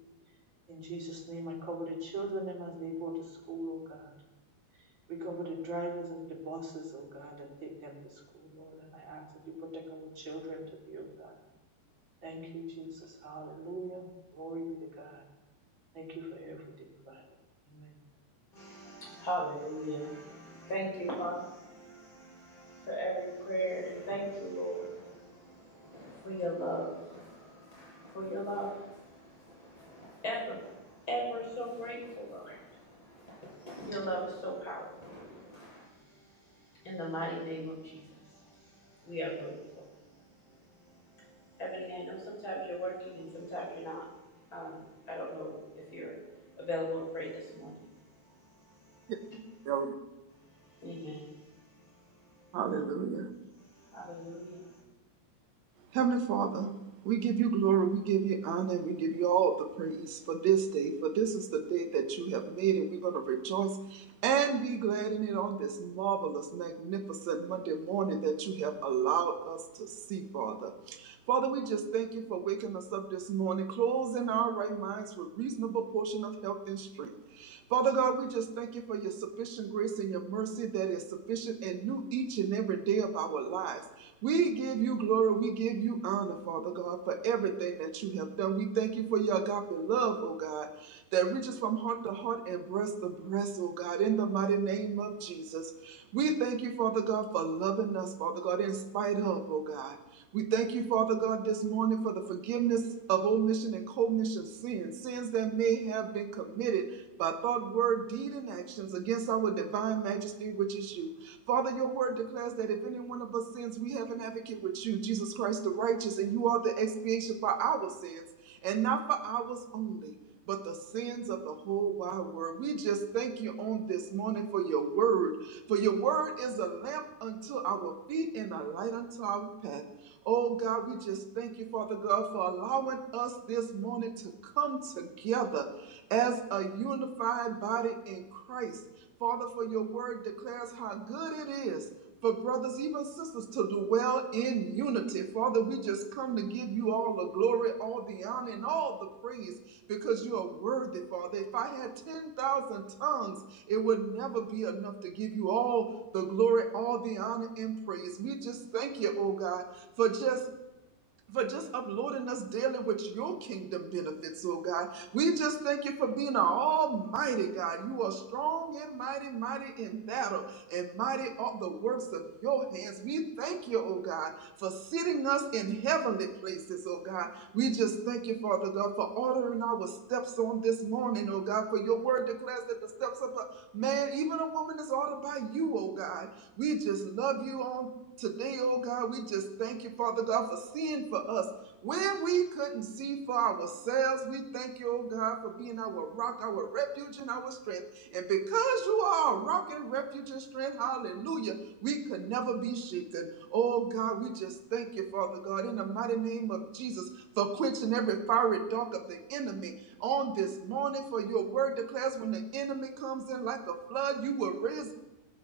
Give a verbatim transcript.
In Jesus' name, I cover the children and as they go to school, oh God. We cover the drivers of the buses, oh God, that take them to school, Lord. And I ask that you protect our children today, oh God. Thank you, Jesus. Hallelujah. Glory be to God. Thank you for everything, Father. Amen. Hallelujah. Thank you, Father, for every prayer. Thank you, Lord, for your love. For your love. Ever, ever so grateful, Lord. Your love is so powerful. In the mighty name of Jesus, we are grateful. Ebony, I know sometimes you're working and sometimes you're not. Um, I don't know if you're available to pray this morning. Amen. Hallelujah. Hallelujah. Heavenly Father, we give you glory, we give you honor, and we give you all the praise for this day. For this is the day that you have made, and we're going to rejoice and be glad in it on this marvelous, magnificent Monday morning that you have allowed us to see, Father. Father, we just thank you for waking us up this morning, closing our right minds with reasonable portion of health and strength. Father God, we just thank you for your sufficient grace and your mercy that is sufficient and new each and every day of our lives. We give you glory, we give you honor, Father God, for everything that you have done. We thank you for your agape love, oh God, that reaches from heart to heart and breast to breast, oh God, in the mighty name of Jesus. We thank you, Father God, for loving us, Father God, in spite of, oh God. We thank you, Father God, this morning for the forgiveness of omission and commission sins, sins that may have been committed by thought, word, deed, and actions against our divine majesty, which is you. Father, your word declares that if any one of us sins, we have an advocate with you, Jesus Christ the righteous, and you are the expiation for our sins, and not for ours only, but the sins of the whole wide world. We just thank you on this morning for your word, for your word is a lamp unto our feet and a light unto our path. Oh God, we just thank you, Father God, for allowing us this morning to come together as a unified body in Christ. Father, for your word declares how good it is for brothers, even sisters, to dwell in unity. Father, we just come to give you all the glory, all the honor, and all the praise because you are worthy, Father. If I had ten thousand tongues, it would never be enough to give you all the glory, all the honor, and praise. We just thank you, oh God, for just for just uploading us daily with your kingdom benefits, oh God. We just thank you for being an almighty God. You are strong and mighty, mighty in battle, and mighty are the works of your hands. We thank you, oh God, for sitting us in heavenly places, oh God. We just thank you, Father God, for ordering our steps on this morning, oh God, for your word declares that the steps of a man, even a woman, is ordered by you, oh God. We just love you on today, oh God. We just thank you, Father God, for seeing for us when we couldn't see for ourselves. We thank you, oh God, for being our rock, our refuge, and our strength. And because you are our rock and refuge and strength, hallelujah, we could never be shaken. Oh God, we just thank you, Father God, in the mighty name of Jesus, for quenching every fiery dark of the enemy on this morning. For your word declares when the enemy comes in like a flood, you will raise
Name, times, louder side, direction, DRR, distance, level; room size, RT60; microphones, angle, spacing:
voice 1, 0.7-4.1 5.1-11.4 12.2-15.2 15.9-17.2 17.7-18.0, right 1 dB, 30° right, 0 dB, 2.9 m, -41 dB
voice 2, 18.5-32.6 33.5-35.0 35.8-40.0 41.1-44.1 44.3-45.6 45.9-47.9 48.6-49.1 50.5-51.4 52.4-52.5 53.7-54.8, equal, 30° left, -3 dB, 6.4 m, -39 dB
sound 1, 23.7-35.8, equal, 10° left, 6.8 m, -54 dB
voice 3, 49.6-50.0 52.5-53.3 55.9-56.8 57.0-120.1 120.5-138.8 139.2-141.9 142.2-160.5 161.3-191.5 191.8-207.1 207.4-214.9, right 7 dB, 75° right, 7 dB, 1.6 m, -32 dB
18.0 x 8.6 x 8.1 m, 0.99 s
omnidirectional pair, 4.9 m